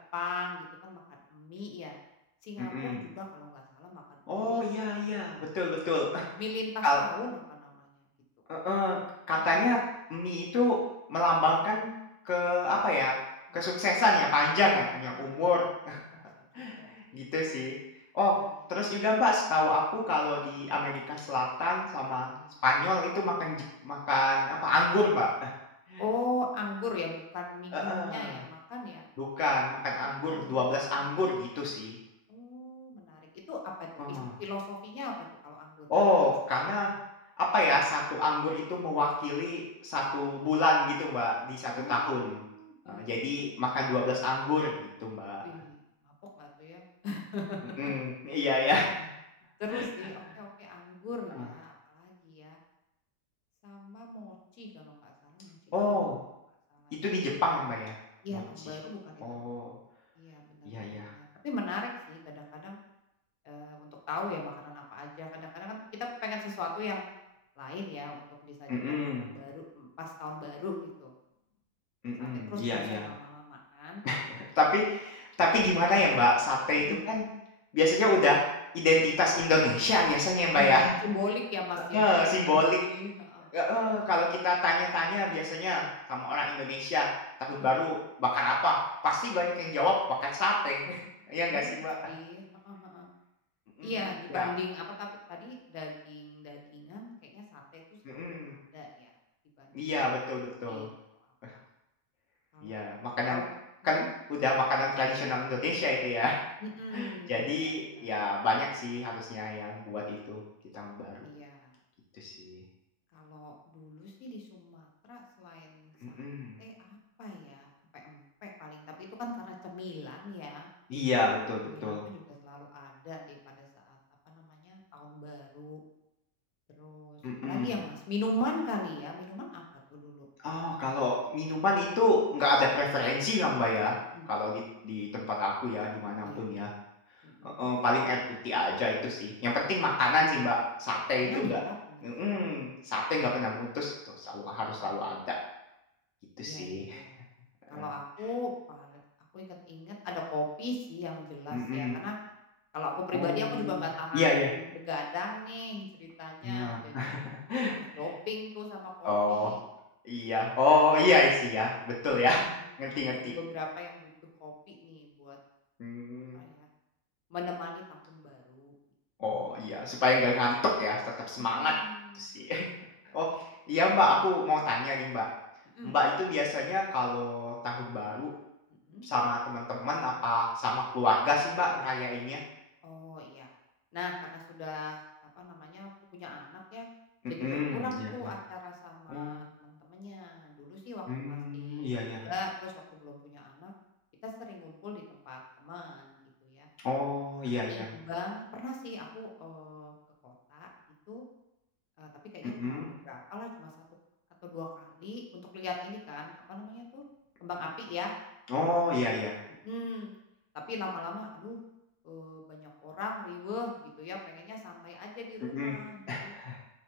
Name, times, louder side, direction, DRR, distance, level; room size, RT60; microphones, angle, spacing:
voice 1, 0.1-1.0 1.3-2.0 2.4-4.6 6.4-7.9 13.5-14.0 14.6-15.4 16.4-16.5 16.8-17.2 18.3-18.4 20.6-20.8 22.4-22.6 26.0-29.1 30.0-30.7 32.3-33.2 33.5-35.9 41.7-43.1 43.3-43.5 45.4-47.9 49.6-52.6 53.6-55.6 56.7-57.0 58.2-59.4 60.2-62.8 63.4-67.1 67.6-71.1 72.2-74.0 76.9-77.0 80.5-83.5 85.7-85.9 87.5-87.7 89.3-89.4 91.5-91.7 92.1-93.1 93.8-97.8 98.1-99.1 99.6-99.9 100.7-100.9 102.5-102.8 103.3-103.5 104.0-104.1 106.6-108.1 111.2-111.7 113.1-116.3 116.6-120.7 121.6-124.0 124.3-125.8 126.8-129.6 129.9-130.3 134.1-134.3 136.2-136.4 137.2-137.7 141.1-142.4 146.4-147.2 147.7-149.0 149.3-152.2 152.7-157.1 157.7-159.6 162.1-162.5 162.8-164.1 164.4-165.4 166.3-166.7 167.3-168.7 171.4-172.3 173.1-173.2 175.7-175.9 178.9-179.0 182.8-183.5 183.9-185.0 185.4-186.9 187.3-193.7 194.2-196.7 197.7-199.9 200.2-200.7 201.1-201.2 202.0-203.7 204.4-207.0 207.4-208.1 209.6-210.1 210.7-211.6 212.0-216.4, left 3 dB, 85° left, 1 dB, 1.1 m, -40 dB
voice 2, 2.6-3.0 4.3-6.3 6.8-7.0 8.5-9.0 9.3-9.8 10.1-10.8 11.1-11.9 12.2-13.2 13.5-16.0 16.5-17.8 18.1-18.4 18.7-22.3 22.6-25.5 25.9-26.0 27.7-28.4 29.2-31.9 34.0-34.3 35.9-36.9 37.4-42.4 42.9-45.4 47.8-49.1 49.7-49.8 55.7-56.2 57.0-57.9 58.3-58.4 59.2-59.7 60.7-61.1 68.7-69.3 72.0-73.0 74.0-77.2 77.7-78.5 78.7-80.9 81.9-82.8 83.5-87.1 87.4-88.8 89.0-92.0 93.8-93.9 94.3-94.5 98.0-98.5 99.7-100.9 101.4-101.5 102.6-103.4 103.8-104.0 104.3-106.4 106.9-110.4 110.7-111.2 112.2-112.6 116.0-116.6 120.9-122.0 127.2-127.7 130.4-134.0 134.3-136.7 137.6-141.6 142.0-145.4 146.4-147.0 147.7-147.9 151.5-151.9 153.1-153.3 153.6-153.7 154.1-154.5 156.4-157.7 159.0-159.5 160.0-163.3 165.8-166.4 169.2-171.8 172.1-172.7 173.1-173.3 173.7-175.3 175.8-178.3 179.0-182.4 187.4-188.1 189.1-189.4 191.1-192.3 196.8-197.9 202.4-202.9 208.5-209.4 215.4-215.7 216.1-216.6, left 2 dB, 65° left, -2 dB, 0.8 m, -28 dB
3.9 x 2.1 x 2.8 m, 0.87 s
omnidirectional pair, 1.5 m